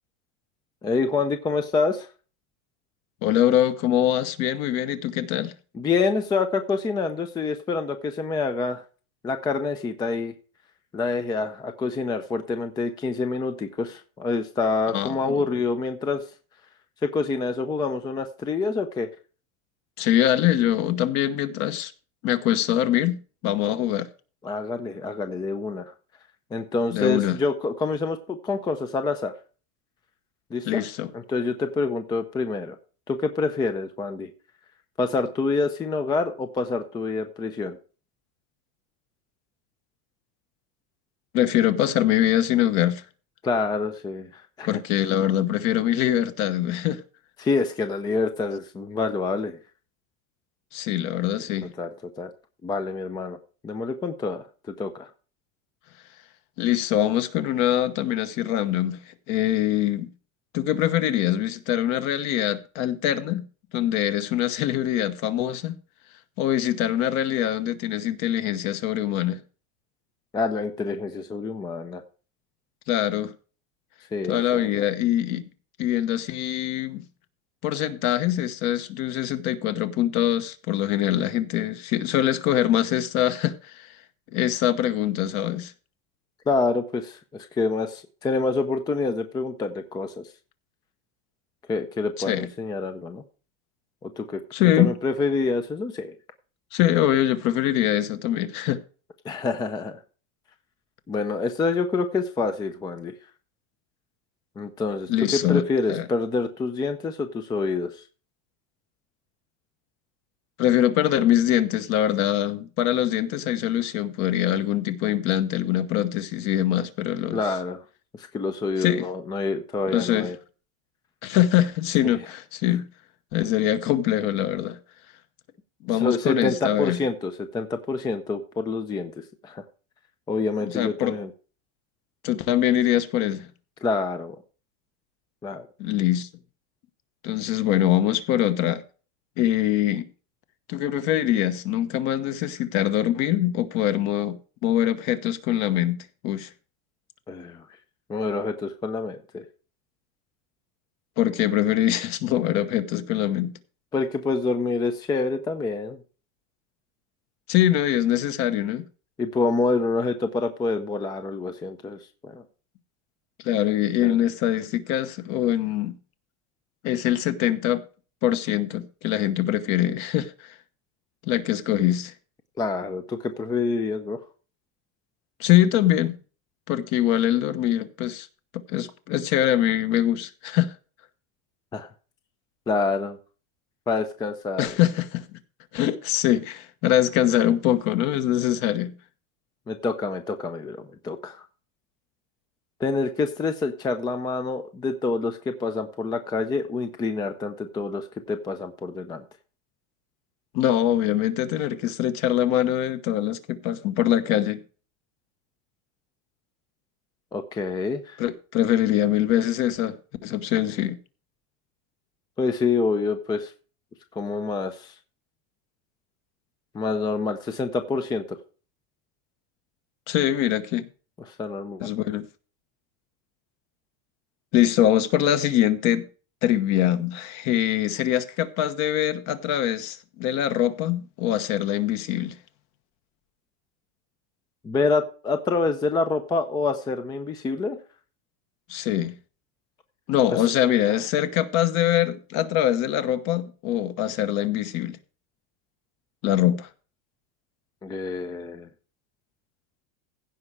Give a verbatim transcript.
Hey Juan, ¿cómo estás? Hola, bro, ¿cómo vas? Bien, muy bien. ¿Y tú qué tal? Bien, estoy acá cocinando, estoy esperando a que se me haga la carnecita y la dejé a, a cocinar fuertemente quince minuticos. Está como Ah, aburrido mientras se cocina eso, ¿jugamos unas trivias o qué? sí, dale, yo también mientras me acuesto a dormir, vamos a jugar Hágale, hágale de una. de Entonces, una. yo co- comencemos po- con cosas al azar. ¿Listo? Listo. Entonces yo te pregunto primero, ¿tú qué prefieres, Juan? ¿Pasar tu vida sin hogar o pasar tu vida en prisión? Prefiero pasar mi vida sin hogar, Claro, sí. porque la verdad prefiero mi libertad, güey. Sí, es que la libertad es invaluable. Sí, la verdad sí. Total, total. Vale, mi hermano. Démosle con toda. Te toca. Listo, vamos con una también así random. Eh, ¿tú qué preferirías? ¿Visitar una realidad alterna donde eres una celebridad famosa o visitar una realidad donde tienes inteligencia sobrehumana? Ah, la inteligencia sobrehumana. Claro. Sí, Toda la esa es la- vida. Y, y- y viendo así porcentajes, esta es de un sesenta y cuatro punto dos. Por lo general, la gente sí- suele escoger más esta, esta pregunta, ¿sabes? Claro, pues es que más, tiene más oportunidades de preguntarle cosas que, que le Sí, puedan enseñar algo, ¿no? ¿O tú qué? ¿Tú también sí, preferirías eso? Sí. sí, obvio, yo preferiría eso también. Bueno, esta yo creo que es fácil, Juan. Entonces, ¿tú qué Listo. prefieres? eh, ¿Perder tus dientes o tus oídos? Prefiero perder mis dientes, la verdad. Para los dientes hay solución, podría algún tipo de implante, alguna prótesis y demás, pero los... Claro, es que los oídos Sí, no, no hay, no todavía no sé. hay. Sí, no, Sí, sí, eh, sería complejo, la verdad. so- Vamos con esta, setenta a por ver. ciento, setenta por ciento por los dientes. O Obviamente yo sea, por, también. tú también irías por eso. Claro, claro. Listo. Entonces, bueno, vamos por otra. Eh, ¿tú qué preferirías? ¿Nunca más necesitar dormir o poder mo- mover objetos con la mente? Uy, Eh, mover objetos con la mente. ¿por qué preferirías mover objetos con la mente? Porque pues dormir es chévere también. Sí, no, y es necesario, ¿no? Y puedo mover un objeto para poder volar o algo así. Entonces, bueno, Claro, y, y en chévere. estadísticas o en, es el setenta por ciento que la gente prefiere la que escogiste. Claro, ¿tú qué preferirías, bro? Sí, también, porque igual el dormir, pues, es, es chévere, a mí me gusta. Claro, para descansar. Sí, para descansar un poco, ¿no? Es necesario. Me toca, me toca, mi bro, me toca. Tener que estrechar la mano de todos los que pasan por la calle o inclinarte ante todos los que te pasan por delante. No, obviamente tener que estrechar la mano de todas las que pasan por la calle. Ok, Pre- preferiría mil veces esa, esa opción, sí. pues sí, obvio, pues es como más, más normal, sesenta por ciento. Sí, mira que Está es normal. bueno. Listo, vamos por la siguiente trivia. Eh, ¿serías capaz de ver a través de la ropa o hacerla invisible? ¿Ver a, a través de la ropa o hacerme invisible? Sí. No, o Pues sea, mira, es ser capaz de ver a través de la ropa o hacerla invisible. La ropa. eh,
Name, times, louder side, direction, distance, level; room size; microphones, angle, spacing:
voice 1, 0.8-2.1 5.7-8.8 9.2-10.3 10.9-16.2 17.0-19.1 24.4-25.9 26.5-29.3 30.5-30.8 31.1-32.8 33.1-34.3 35.0-37.8 43.4-44.8 47.4-49.6 51.8-51.9 52.2-52.3 52.6-53.4 53.6-55.1 70.3-72.0 74.1-74.8 86.5-90.3 91.7-93.2 94.0-94.4 94.7-96.2 99.2-100.0 101.1-103.1 104.6-108.0 117.3-117.8 118.2-120.4 122.0-122.1 125.9-129.1 129.4-129.6 130.3-131.3 133.8-134.4 135.4-135.7 147.3-147.7 148.1-149.4 153.9-156.0 159.2-162.4 164.0-164.2 172.6-174.2 181.7-181.9 182.7-183.2 183.9-184.8 189.7-191.4 192.8-199.2 207.3-208.2 212.4-213.5 214.1-214.9 216.7-218.4 221.3-221.9 234.6-237.8 240.3-240.4 240.9-241.0 247.8-248.7, left 4 dB, 10° left, 0.5 m, -27 dB
voice 2, 3.2-5.5 14.9-15.4 20.0-21.9 22.2-24.1 26.9-27.4 30.6-31.1 41.3-43.0 44.7-47.0 50.7-51.7 56.6-59.0 59.3-60.1 60.5-63.4 63.7-65.8 66.4-69.4 72.9-73.3 74.3-75.4 75.8-77.0 77.6-83.9 84.3-85.7 92.3-92.5 94.5-94.9 96.7-98.8 105.1-105.6 105.9-106.0 110.6-117.4 118.8-119.1 119.9-120.3 121.2-122.9 123.3-124.8 125.8-127.0 130.6-131.1 132.2-133.5 135.8-136.3 137.2-138.8 139.4-140.0 140.7-146.5 151.2-153.6 157.5-158.8 163.4-166.0 166.8-167.8 168.2-170.5 171.3-172.1 175.4-176.2 176.7-178.3 178.5-180.7 184.6-185.4 185.7-188.9 200.5-204.6 208.2-210.0 210.2-211.0 220.1-220.9 221.8-222.3 224.5-226.1 226.4-232.4 238.7-239.1 240.1-245.0 246.2-246.7, left 12 dB, 45° left, 1.1 m, -23 dB
16.0 x 5.4 x 4.7 m
supercardioid pair, 160°, 39 cm